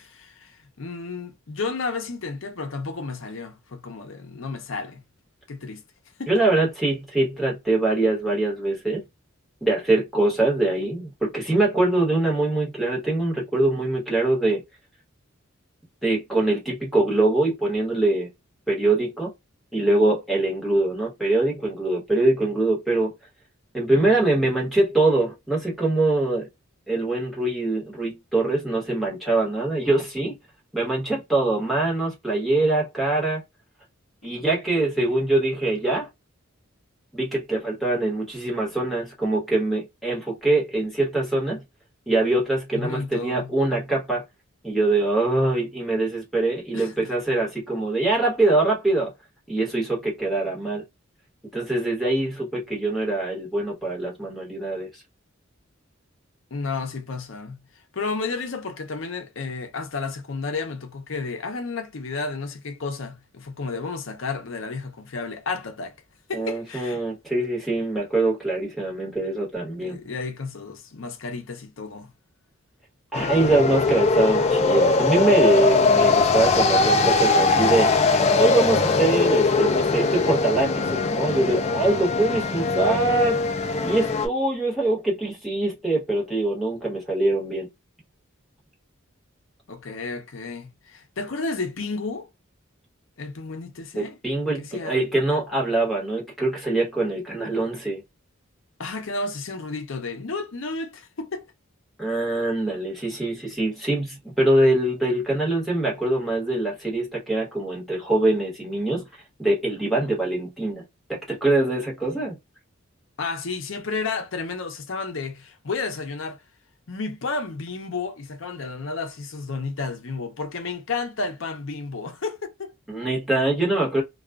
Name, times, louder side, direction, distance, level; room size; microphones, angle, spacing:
voice 1, 0.0-5.0 5.5-5.8 6.2-6.3 34.2-34.3 42.7-43.5 46.7-46.9 56.5-57.6 57.9-65.9 66.3-67.0 69.8-72.1 89.7-92.3 93.2-94.2 94.6-95.0 98.8-101.5 113.2-116.4 116.9-122.7, left 4 dB, 65° left, 0.6 m, -32 dB
voice 2, 6.3-9.0 9.6-14.6 16.0-18.3 18.7-19.3 19.7-23.1 23.7-26.5 26.9-30.4 30.7-33.4 34.2-36.1 37.1-41.6 42.1-44.2 44.6-49.1 49.5-50.8 51.5-54.9 66.3-70.0 73.1-77.9 78.4-83.4 83.8-87.7 93.9-98.0 102.0-109.1 109.4-110.8 111.1-112.3 122.9-124.0, right 2 dB, ahead, 1.1 m, -23 dB
sound 1, 73.1-84.3, left 3 dB, 30° left, 0.3 m, -21 dB
2.3 x 2.3 x 2.3 m
head